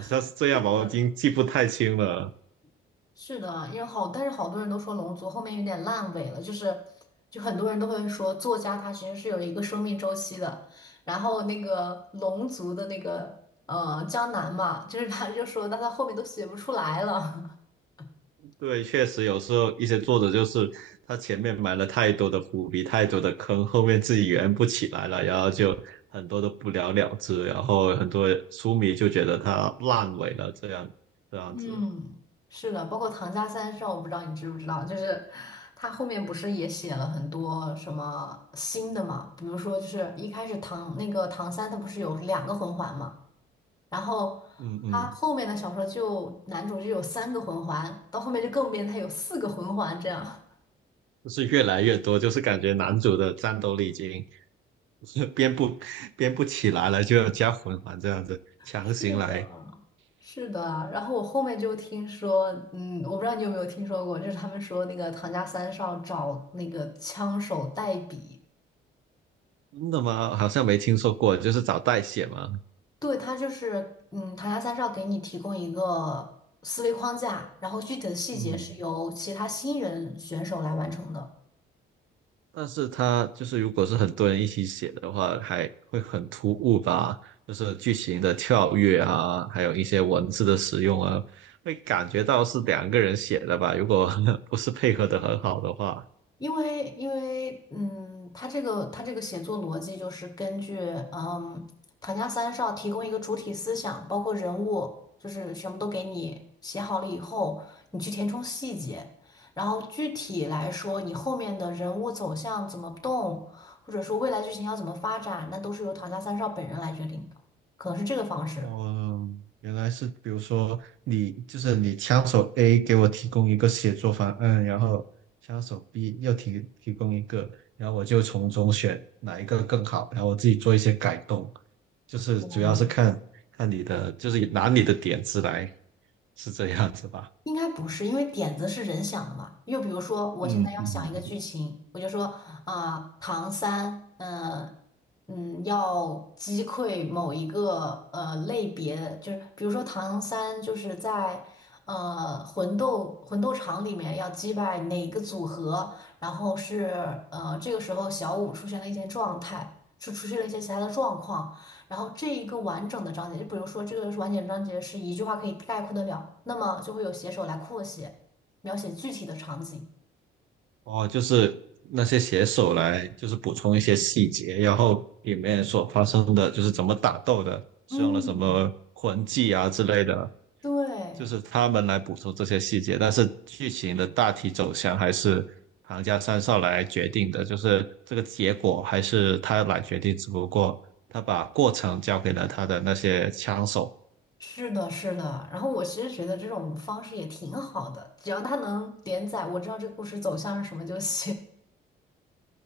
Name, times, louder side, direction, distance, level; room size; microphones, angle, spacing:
voice 1, 0.0-2.3 18.6-30.9 31.3-31.6 44.6-45.1 51.2-54.2 55.1-58.4 58.7-59.4 69.7-72.6 78.3-78.6 82.5-96.0 118.6-120.8 121.1-125.0 125.5-127.5 127.8-131.5 132.1-133.2 133.6-135.7 136.4-137.3 140.4-141.3 170.9-171.6 171.9-177.6 177.9-180.3 181.2-185.4 185.9-190.8 191.1-193.9, right 12 dB, 75° right, 0.4 m, -25 dB
voice 2, 3.2-6.8 7.3-13.4 13.7-17.5 18.0-18.1 31.5-32.2 32.5-43.1 43.9-50.4 58.6-59.7 60.2-68.4 73.0-76.3 76.6-81.3 96.4-101.6 102.0-104.9 105.2-117.3 117.8-118.7 132.4-132.9 137.4-144.7 145.3-159.7 160.0-168.1 168.6-169.8 177.9-178.6 180.6-181.3 194.4-201.3, left 3 dB, 20° left, 1.6 m, -31 dB
15.5 x 5.4 x 4.1 m
cardioid pair, 90°, 20 cm